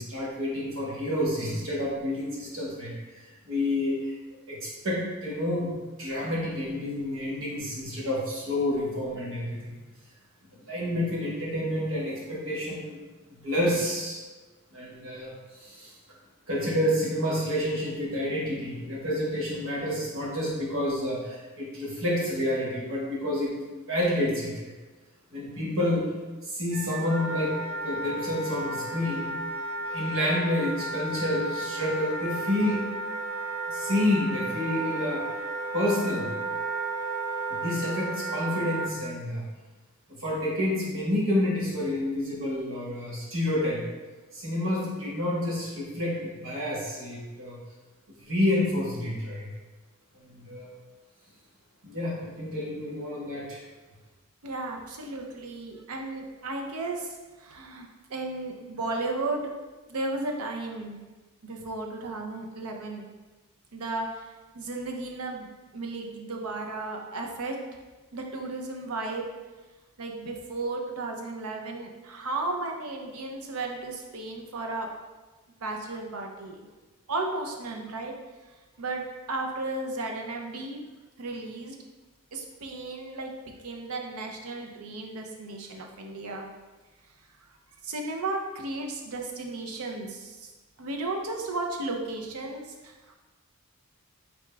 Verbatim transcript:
start waiting for heroes instead of building systems, right? We expect, you know, dramatic ending endings instead of slow reform and everything. The line between entertainment and expectation blurs. And uh, consider cinema's relationship with identity. Representation matters not just because uh, it reflects reality, but because it validates it. When people see someone like uh, themselves on screen, in language, culture, struggle, they feel seen, they feel uh, personal. This affects confidence, and uh, for decades, many communities were invisible or uh, stereotyped. Cinemas did not just reflect bias, it uh, reinforced it, right? And uh, yeah, I can tell you more on that. Yeah, absolutely. And I guess in Bollywood, there was a time before twenty eleven, the Zindagi Na Milegi Dobara effect, the tourism vibe, like before twenty eleven, how many Indians went to Spain for a bachelor party? Almost none, right? But after Z N F D released, Spain like became the national dream destination of India. Cinema creates destinations. We don't just watch locations,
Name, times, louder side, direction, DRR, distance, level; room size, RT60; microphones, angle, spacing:
voice 1, 0.0-4.2 4.5-9.8 10.5-13.0 13.3-14.2 14.7-15.9 16.5-24.7 25.3-26.1 26.4-27.6 27.8-29.3 29.8-32.8 33.7-35.3 35.7-36.3 37.5-39.4 40.1-43.8 44.3-47.6 48.2-49.5 50.1-50.7 51.8-53.6, left 1 dB, 60° right, -5 dB, 1.2 m, -29 dB
Wind instrument woodwind instrument, 26.7-38.9, right 2 dB, 40° right, 0.6 m, -33 dB
voice 2, 54.4-59.5 59.9-61.0 61.4-63.1 63.7-65.5 65.7-67.6 68.1-69.3 70.0-74.9 75.6-76.7 77.1-78.1 78.8-80.8 81.2-81.8 82.3-86.5 87.8-90.5 90.8-93.1, right 2 dB, 85° right, 2 dB, 0.6 m, -34 dB
4.8 x 3.7 x 2.3 m, 1.2 s
head